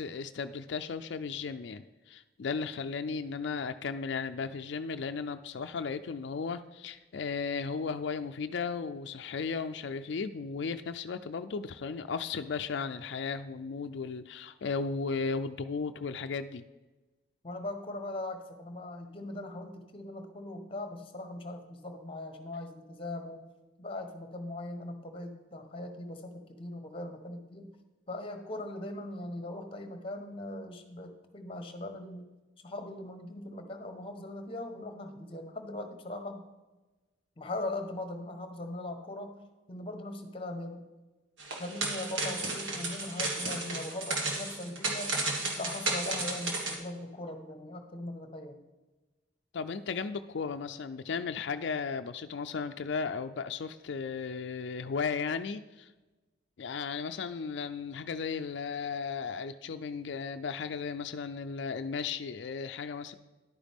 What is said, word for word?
استبدلتها شوية شوية بالجيم يعني. ده اللي خلاني ان انا اكمل يعني بقى في الجيم، لان انا بصراحة لقيته ان هو آه هو هواية مفيدة وصحية ومش عارف ايه، وهي في نفس الوقت برضه بتخليني افصل بقى شوية عن الحياة والمود وال آه و- والضغوط والحاجات دي. وانا بقى الكوره بقى لا عكسك، انا بقى الجيم ده انا حاولت كتير ان انا ادخله وبتاع، بس الصراحه مش عارف مظبط معايا عشان هو عايز التزام وتبقى قاعد في مكان معين. انا بطبيعه حياتي بسافر كتير وبغير مكان كتير، فهي الكوره اللي دايما يعني لو رحت اي مكان آه، ش- بتفق مع الشباب اللي صحابي اللي موجودين في المكان او المحافظه اللي انا فيها وبنروح نحجز. يعني لحد دلوقتي بصراحه بحاول على قد ما اقدر ان انا احافظ ان أنا العب كوره، لان برضه نفس الكلام يعني خليني اطلع مسؤوليتي من الحياه كلها فيها، وبطلع حاجات سلبيه لا حصر لها يعني في لعب الكوره دي، يعني اكتر مما تتخيل. طب انت جنب الكورة مثلا بتعمل حاجة بسيطة مثلا كده، او بقى سوفت آه، هواية يعني؟ يعني مثلا حاجة زي ال- الشوبينج، آه، بقى حاجة زي مثلا ال- المشي، آه، حاجة مثلا.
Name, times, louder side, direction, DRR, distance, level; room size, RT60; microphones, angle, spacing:
voice 1, 0.0-16.6 49.5-55.9 56.6-63.1, left 5 dB, 60° left, 8 dB, 0.4 m, -35 dB
voice 2, 17.4-23.4 23.8-27.8 28.1-32.3 32.6-36.5 37.4-39.3 39.7-40.9 41.6-45.2 45.6-48.6, left 1 dB, 30° left, 6 dB, 1.1 m, -40 dB
sound 1, 41.4-46.8, right 2 dB, 80° right, 1.8 m, -33 dB
11.0 x 9.0 x 3.5 m, 1.2 s
head